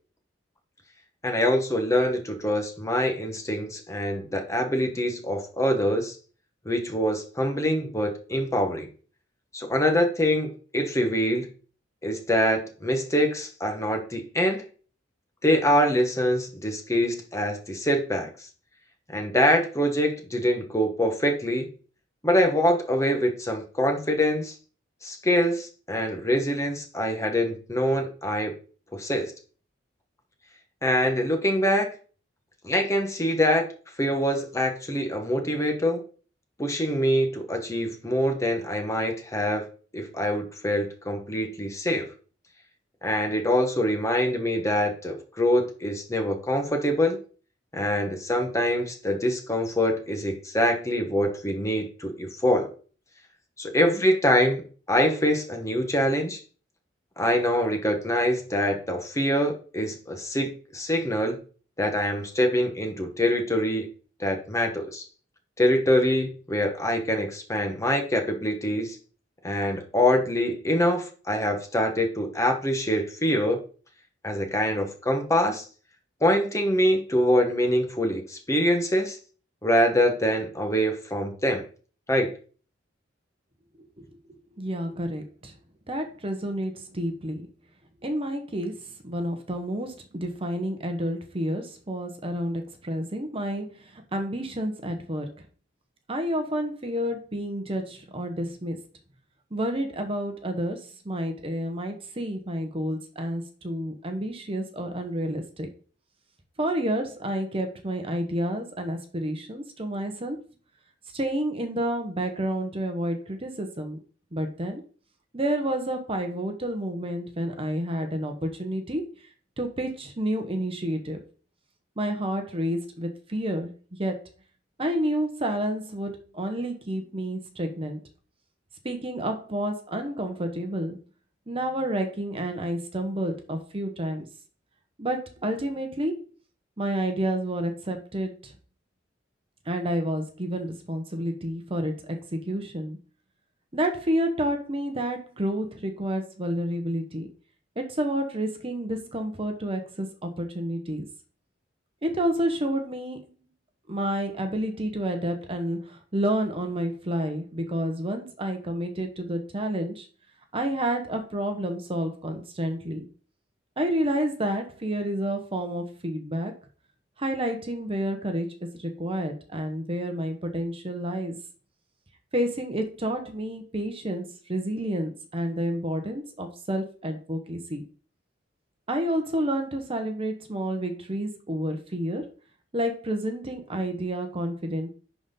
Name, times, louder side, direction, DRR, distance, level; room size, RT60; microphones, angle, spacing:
voice 1, 1.2-6.1 6.6-8.9 9.5-11.5 12.0-14.6 15.4-18.3 19.1-21.7 22.2-24.5 25.0-28.5 28.9-29.3 30.8-31.9 32.6-33.7 34.0-36.0 36.6-39.6 39.9-42.1 43.0-47.2 47.7-52.7 53.6-56.4 57.2-61.4 61.8-63.9 64.2-65.0 65.6-69.0 69.4-73.6 74.2-75.7 76.2-79.2 79.6-81.6 82.1-82.3, equal, 15° left, 4 dB, 1.1 m, -24 dB
voice 2, 84.6-85.5 85.9-87.4 88.0-88.7 89.0-95.3 96.1-98.8 99.5-105.7 106.6-110.4 111.1-114.0 114.3-114.8 115.3-119.0 119.6-121.2 122.0-124.2 124.8-128.0 128.8-131.0 131.5-134.3 135.0-136.1 136.8-138.5 139.7-143.0 143.7-147.3 147.8-151.0 152.0-153.3 153.9-160.1 160.5-163.0 163.8-166.5 167.2-171.4 172.3-177.8 178.9-182.2 182.7-184.9, right 1 dB, 30° right, 6 dB, 1.0 m, -29 dB
10.5 x 4.2 x 3.8 m, 0.40 s
head